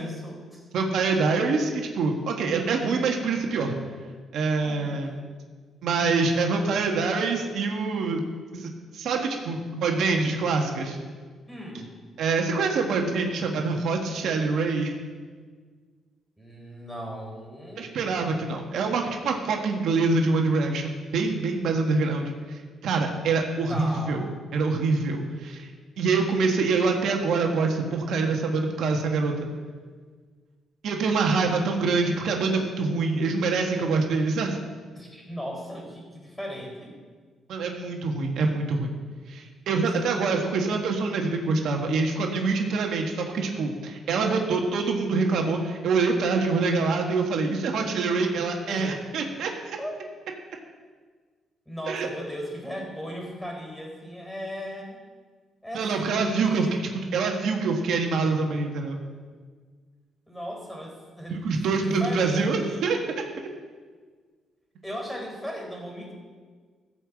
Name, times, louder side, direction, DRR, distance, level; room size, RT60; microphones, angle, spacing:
voice 1, 0.0-0.6 4.6-5.2 11.5-12.0 16.4-18.0 23.7-24.2 34.9-36.9 48.6-48.9 49.8-50.0 51.7-55.0 55.6-56.7 60.3-62.8 64.8-66.1, equal, 5° left, 0 dB, 4.3 m, -37 dB
voice 2, 0.7-3.8 4.3-5.1 5.8-8.2 8.5-11.0 12.2-14.9 17.8-24.2 24.5-25.7 26.0-29.5 30.8-34.6 37.5-38.9 39.3-49.8 51.9-52.1 55.7-59.0 61.3-63.0, right 4 dB, 75° right, 2 dB, 1.5 m, -25 dB
14.5 x 5.6 x 7.7 m, 1.5 s
cardioid pair, 90°, 0 cm